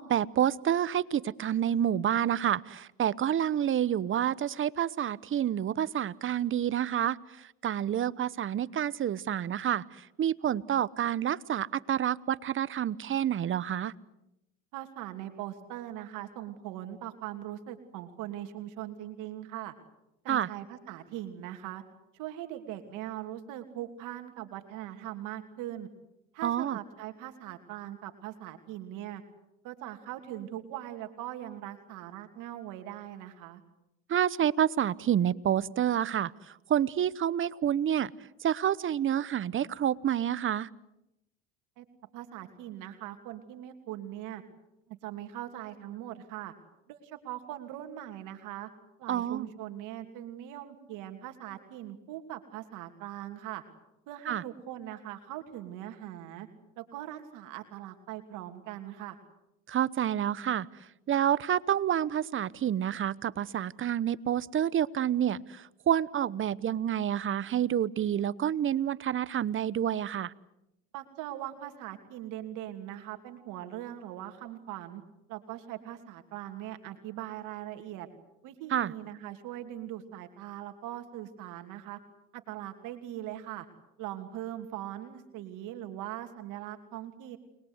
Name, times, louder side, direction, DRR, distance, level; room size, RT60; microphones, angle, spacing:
voice 1, 0.0-13.9 20.3-20.5 26.4-26.8 34.1-38.1 38.4-40.7 49.1-49.5 54.3-54.4 59.7-60.7 61.1-70.3 78.7-78.9, right 10 dB, 40° right, 19 dB, 1.0 m, -28 dB
voice 2, 14.7-19.7 20.2-21.8 22.1-25.9 26.3-29.2 29.6-33.6 41.8-41.9 42.1-44.4 44.9-46.5 46.9-48.7 49.0-53.6 54.1-56.5 56.8-59.2 70.9-75.0 75.3-78.1 78.4-82.0 82.3-83.7 84.0-87.4, right 13 dB, 70° right, 6 dB, 2.8 m, -41 dB
30.0 x 21.5 x 8.0 m, 0.87 s
supercardioid pair, 90°, 32 cm